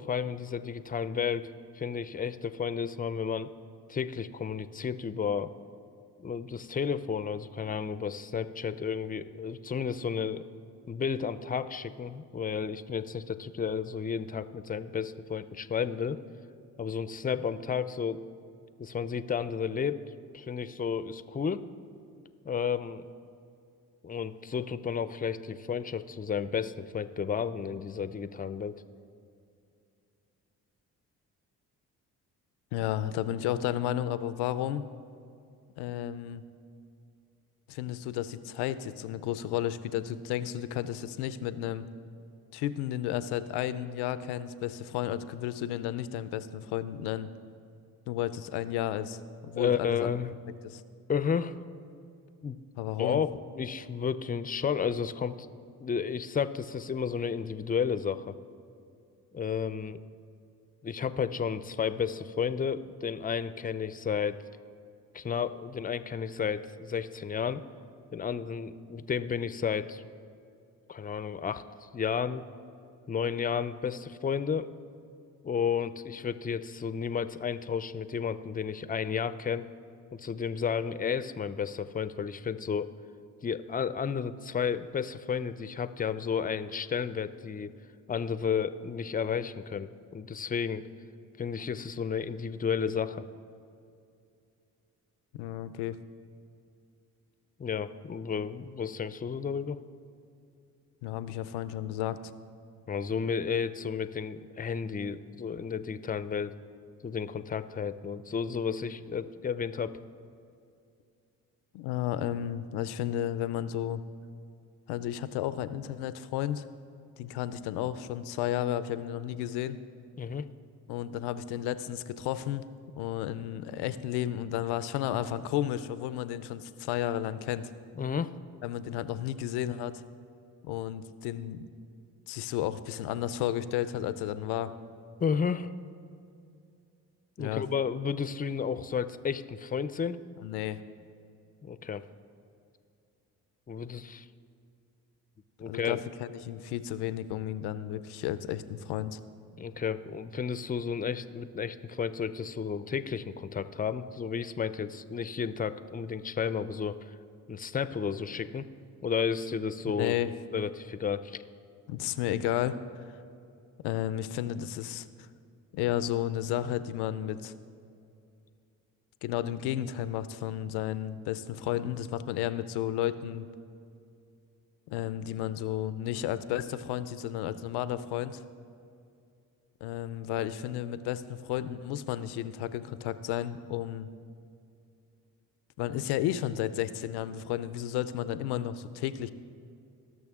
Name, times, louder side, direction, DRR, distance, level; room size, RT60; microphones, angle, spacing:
voice 1, 0.0-1.5 1.7-3.5 3.9-5.5 6.2-10.4 10.9-16.2 16.8-18.2 18.8-20.0 20.3-21.7 22.4-23.1 24.0-28.8 49.6-50.3 51.1-51.6 52.4-52.6 53.0-53.3 53.6-55.4 55.8-58.3 59.3-60.0 60.8-64.4 65.1-67.6 68.1-70.0 70.9-71.6 71.9-72.4 73.1-74.7 75.4-79.7 80.1-82.9 83.4-87.7 88.1-90.8 91.4-93.3 97.6-99.8 102.9-106.5 107.0-110.0 120.2-120.5 128.0-128.3 135.2-135.7 137.4-140.2 141.6-142.0 143.7-144.3 145.6-146.0 149.6-157.0 157.5-158.7 159.0-161.4, left 7 dB, 20° left, 13 dB, 0.4 m, -32 dB
voice 2, 32.7-34.8 35.8-36.4 37.7-41.9 42.5-47.3 48.1-50.1 50.6-50.8 52.8-53.2 95.3-96.0 101.0-102.2 111.7-114.0 114.9-116.6 117.2-119.8 120.9-122.7 123.0-127.7 128.6-130.0 130.6-131.7 132.3-134.7 137.4-137.6 140.4-140.8 145.7-149.2 160.0-160.4 161.9-162.8 163.8-165.3 165.7-167.5 169.2-173.5 174.9-178.4 179.8-184.1 185.8-189.3, left 12 dB, 90° left, 14 dB, 0.5 m, -32 dB
17.5 x 6.3 x 3.6 m, 2.5 s
supercardioid pair, 60°, 39 cm